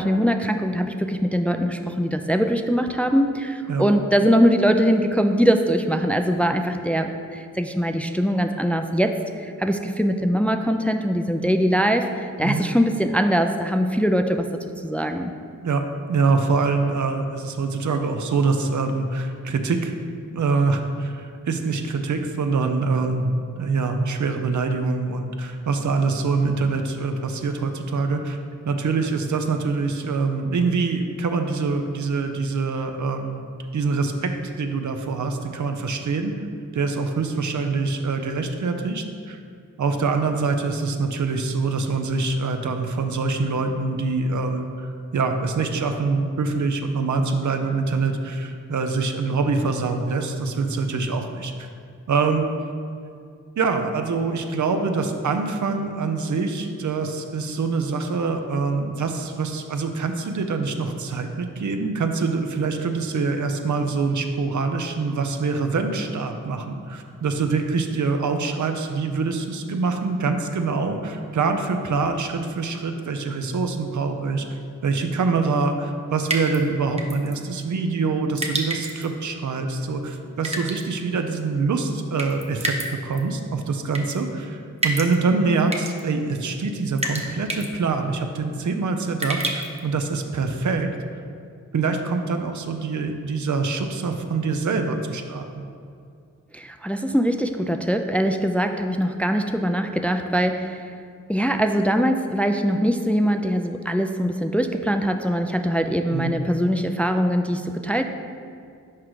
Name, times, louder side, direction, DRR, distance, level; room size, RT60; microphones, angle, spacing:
voice 1, 0.0-14.5 14.8-15.3 96.5-100.8 101.3-108.0, equal, 5° left, 6 dB, 0.4 m, -22 dB
voice 2, 15.6-19.9 20.3-23.3 23.6-28.4 28.7-33.4 33.7-36.5 36.7-39.4 39.8-51.7 52.1-52.5 53.6-74.5 74.8-90.9 91.7-95.7 106.1-106.3, right 4 dB, 70° right, 6 dB, 0.6 m, -25 dB
sound 1, 76.3-76.6 77.0-77.4 78.4-79.0 80.4-80.9 82.2-82.9 83.1-83.2 83.9-84.1 84.8-85.1 85.7-86.0 87.0-87.2 87.5-87.7 89.2-89.8, right 2 dB, 20° right, 1.0 m, -27 dB
5.9 x 4.8 x 4.7 m, 2.3 s
cardioid pair, 45°, 31 cm